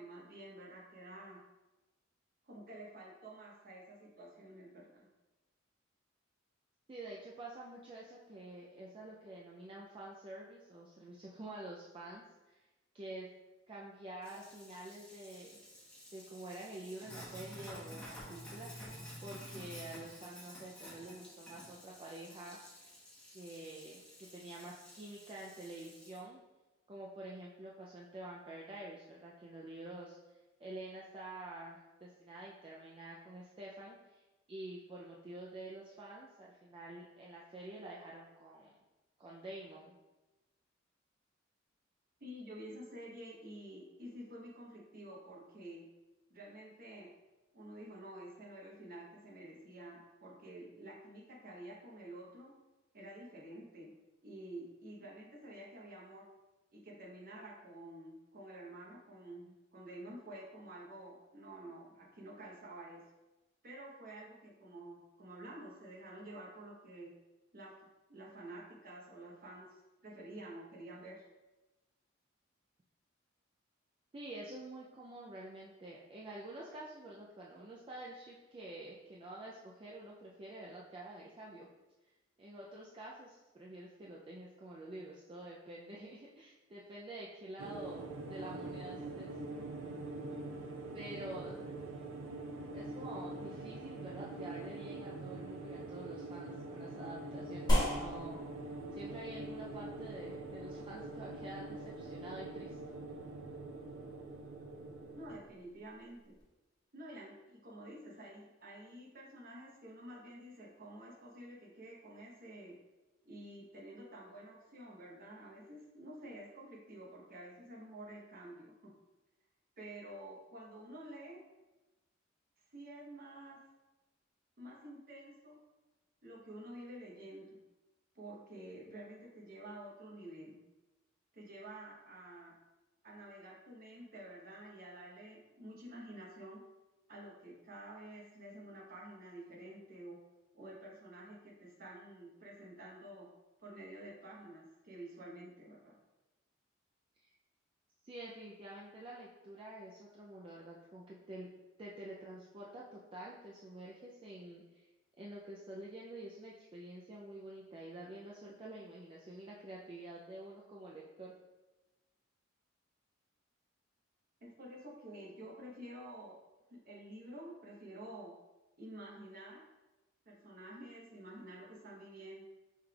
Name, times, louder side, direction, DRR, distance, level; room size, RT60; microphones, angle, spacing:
voice 1, 0.0-1.4 2.4-5.1 42.2-45.9 46.3-47.1 47.5-52.5 52.9-53.9 54.2-56.3 56.7-63.0 63.6-67.1 67.5-67.7 68.1-71.2 105.1-106.4 106.9-112.8 113.2-118.9 119.8-121.4 122.7-123.6 124.6-125.6 126.2-127.6 128.1-130.6 131.3-132.5 133.0-136.6 137.1-140.2 140.5-143.3 143.6-146.0 164.4-166.4 166.7-168.3 168.8-169.6 170.3-172.4, right 1 dB, 50° right, -3 dB, 0.9 m, -50 dB
voice 2, 6.9-12.7 12.9-13.3 13.7-15.7 16.1-18.7 19.2-22.6 23.3-26.4 26.9-30.2 30.6-34.2 34.5-38.8 39.2-40.0 74.1-81.7 82.4-89.3 90.9-91.7 92.7-98.4 98.9-102.8 147.2-147.3 148.0-151.5 151.8-154.9 155.2-161.3, right 1 dB, 25° right, -4 dB, 0.4 m, -48 dB
Sink (filling or washing), 14.2-26.2, equal, 5° left, 0.9 m, -52 dB
sound 1, 87.6-105.4, right 2 dB, 85° right, 0.5 m, -44 dB
sound 2, 97.7-106.4, equal, 20° left, 1.3 m, -39 dB
5.4 x 3.3 x 2.3 m, 1.1 s
head